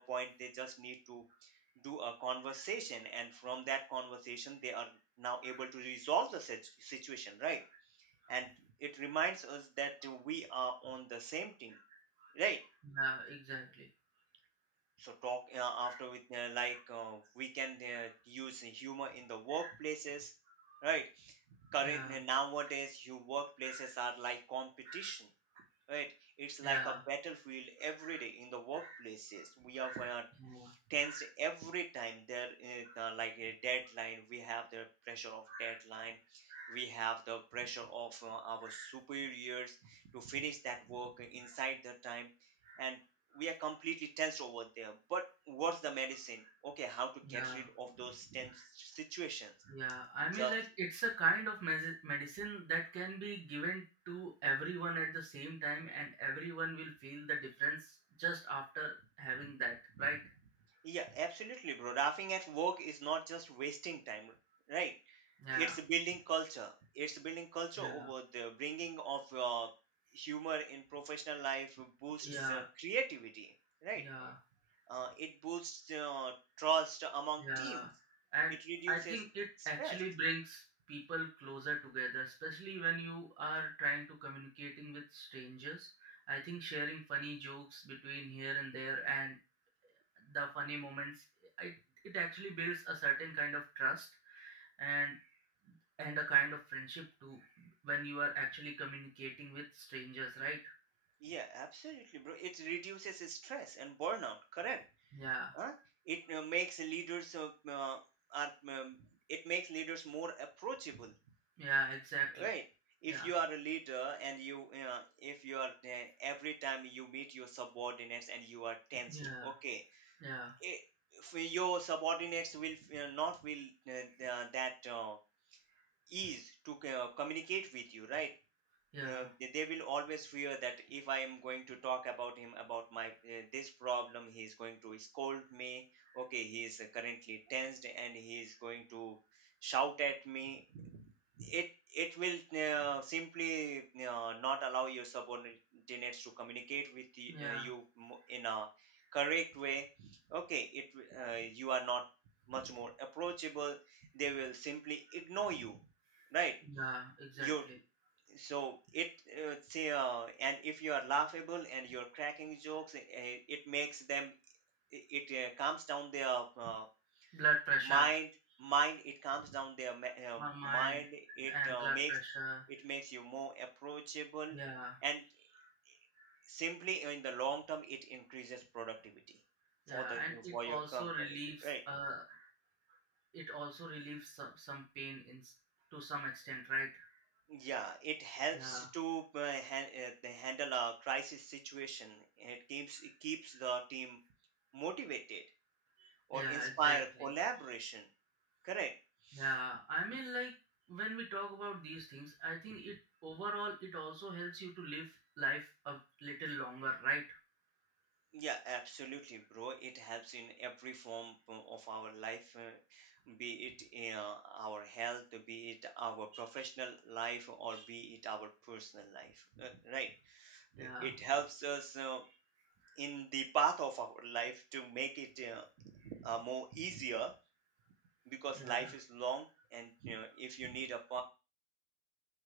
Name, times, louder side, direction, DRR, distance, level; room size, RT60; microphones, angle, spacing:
voice 1, 0.0-1.5 1.8-4.9 5.2-7.6 8.3-8.5 8.8-11.8 12.3-12.6 15.0-20.3 20.8-21.4 21.7-25.3 25.9-26.1 26.4-30.2 30.6-42.3 42.8-43.0 43.3-49.5 50.3-50.5 60.8-64.3 64.7-65.2 65.5-69.7 70.1-73.5 73.8-74.0 74.9-77.8 78.7-79.1 79.6-80.0 101.2-104.8 105.5-105.7 106.1-108.0 108.3-109.0 109.3-111.1 112.4-112.6 113.0-120.1 120.6-120.8 121.1-125.2 126.1-128.3 129.0-135.8 136.1-139.2 139.6-141.0 141.4-141.6 141.9-152.0 152.5-155.8 156.3-156.5 157.4-157.6 158.3-164.3 164.9-166.9 167.3-167.4 167.9-168.3 168.6-172.1 172.8-174.6 175.0-175.2 176.5-179.2 179.9-181.3 181.6-181.8 187.5-194.2 194.7-195.4 196.0-198.1 198.6-198.9 199.2-199.4 208.3-222.3 223.0-225.6 226.0-227.3 228.3-231.2, right 7 dB, 50° right, 6 dB, 0.8 m, -40 dB
voice 2, 11.9-12.3 12.9-13.9 15.8-16.0 17.9-18.0 19.5-19.7 20.7-20.9 21.8-22.1 23.6-23.9 24.9-25.1 26.6-27.0 28.0-28.2 28.7-29.0 29.4-29.5 29.8-30.1 30.4-30.7 31.0-31.2 32.9-33.0 35.5-35.8 36.5-36.8 38.6-38.9 41.4-41.5 42.6-42.9 47.3-47.7 48.5-48.6 49.7-57.9 58.2-60.2 65.4-65.7 67.8-68.1 72.2-72.7 74.0-74.4 77.4-77.9 78.3-78.5 78.9-80.6 80.9-89.3 90.3-91.2 91.6-91.7 92.0-95.3 96.0-100.7 105.1-105.5 111.6-112.5 113.1-113.3 119.1-119.5 120.2-120.6 128.9-129.3 147.3-147.7 156.7-157.5 167.3-168.1 170.4-171.0 171.4-172.6 174.5-175.0 176.2-176.3 179.9-182.5 183.3-185.5 185.9-187.2 188.6-188.9 196.3-197.0 199.3-200.5 200.9-202.9 203.2-207.4 220.8-221.1 228.6-228.9, right 3 dB, 15° right, 1 dB, 0.3 m, -40 dB
3.3 x 2.4 x 3.6 m, 0.29 s
hypercardioid pair, 135°, 34 cm